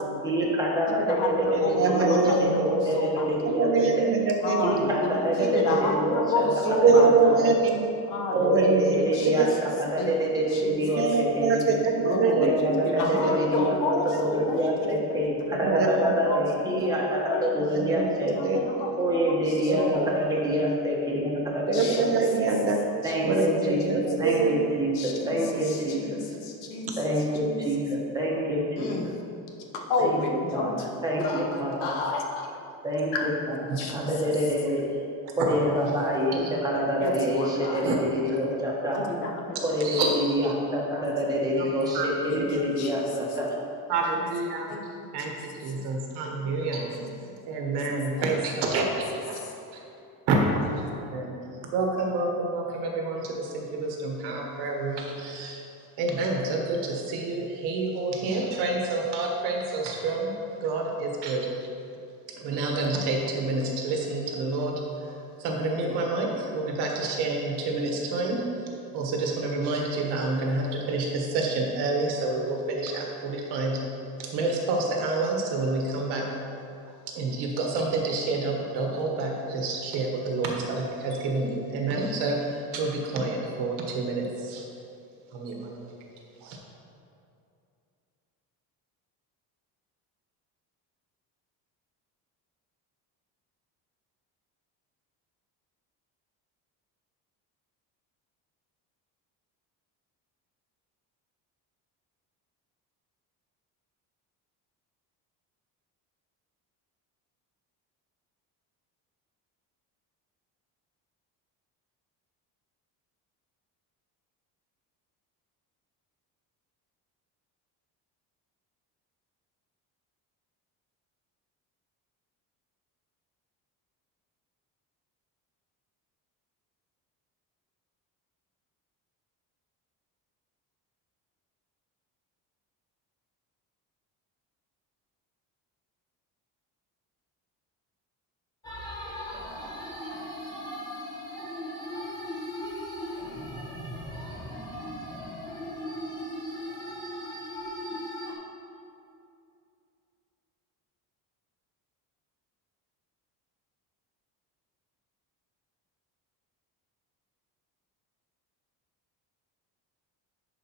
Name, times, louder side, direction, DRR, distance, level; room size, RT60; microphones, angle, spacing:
voice 1, 0.2-4.1 4.6-7.5 8.3-11.8 12.4-18.4 19.0-22.0 22.4-22.5 23.0-26.4 27.0-28.9 30.0-32.0 32.8-34.8 35.4-39.0 39.6-43.5, equal, 10° right, -4 dB, 1.2 m, -27 dB
voice 2, 0.9-3.5 4.4-7.4 8.1-9.4 10.0-10.1 10.5-11.0 12.0-17.0 17.3-17.4 18.4-19.2 19.7-20.1 21.7-22.0 23.0-23.3 23.8-24.0 24.9-27.0 27.3-27.6 28.8-29.1 29.9-30.9 31.2-32.5 33.1-33.3 33.8-34.1 36.3-36.4 37.0-37.8 39.0-39.6 42.3-42.4 42.8-42.9 44.7-44.8 46.9-47.0, left 3 dB, 80° left, 1 dB, 1.1 m, -31 dB
voice 3, 1.5-2.7 3.4-4.7 5.4-5.8 6.6-7.9 8.3-9.5 10.8-12.5 13.1-13.4 14.1-14.2 15.5-16.1 17.8-18.2 18.4-18.6 18.9-19.0 19.7-20.1 21.7-22.8 23.2-24.5, right 4 dB, 35° right, 2 dB, 0.8 m, -24 dB
voice 4, 33.7-34.1 35.4-35.9 37.8-38.0 38.3-38.4 39.8-40.5 41.6-42.6 43.9-44.7 45.1-46.9 47.4-48.9 49.1-49.4 49.7-49.9 50.3-51.4 51.7-55.7 56.0-60.3 60.6-61.5 62.4-73.8 74.2-76.4 77.1-84.7 85.3-85.8 86.4-86.6, right 3 dB, 85° right, 1 dB, 1.3 m, -29 dB
sound 1, 138.6-148.3, equal, 10° left, 1.1 m, -37 dB
10.5 x 4.9 x 3.0 m, 2.5 s
cardioid pair, 140°, 39 cm